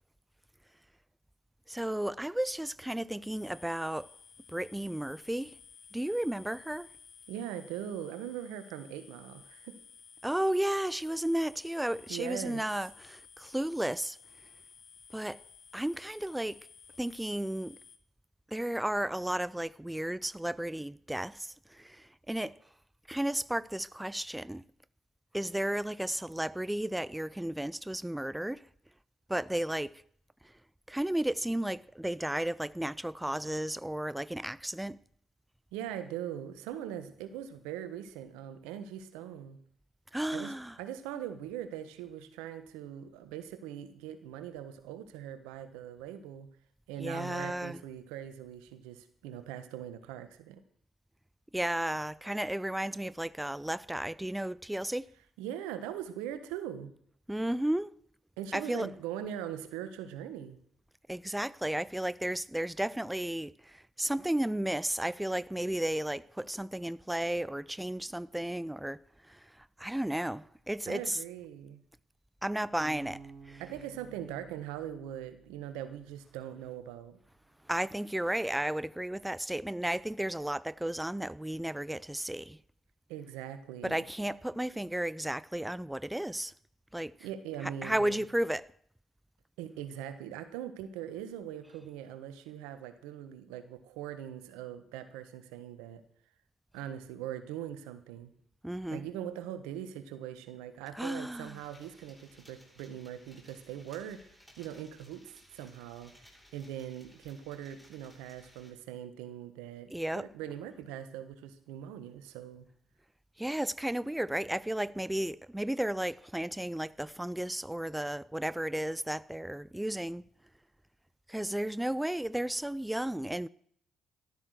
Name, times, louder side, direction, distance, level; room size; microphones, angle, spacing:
voice 1, 1.7-4.1 4.5-5.6 5.9-6.9 10.2-14.2 15.1-15.4 15.7-16.6 17.0-17.8 18.5-22.6 23.1-24.6 25.3-28.6 29.3-30.0 30.9-35.0 40.1-40.7 47.0-47.8 51.5-55.1 57.3-57.9 58.5-58.9 61.1-69.0 69.3-71.2 72.4-73.6 77.7-82.6 83.8-86.5 86.9-87.1 87.6-88.7 98.6-99.0 101.0-101.6 109.9-110.3 113.4-120.2 121.3-123.5, right 1 dB, 10° right, 0.5 m, -33 dB
sound 1, 3.2-18.0, left 6 dB, 60° left, 1.4 m, -55 dB
voice 2, 7.3-9.8 12.1-12.6 35.7-39.6 40.3-46.5 46.9-50.6 55.4-56.9 58.4-60.6 70.9-71.8 73.6-77.2 83.1-84.1 87.2-88.2 89.6-96.0 96.7-98.3 98.9-104.2 104.6-106.1 106.5-112.6, right 10 dB, 85° right, 1.3 m, -41 dB
sound 2, 72.8-76.9, right 5 dB, 55° right, 4.2 m, -53 dB
sound 3, 101.4-108.7, left 1 dB, 15° left, 7.1 m, -60 dB
13.5 x 12.5 x 6.5 m
hypercardioid pair, 50°, 0 cm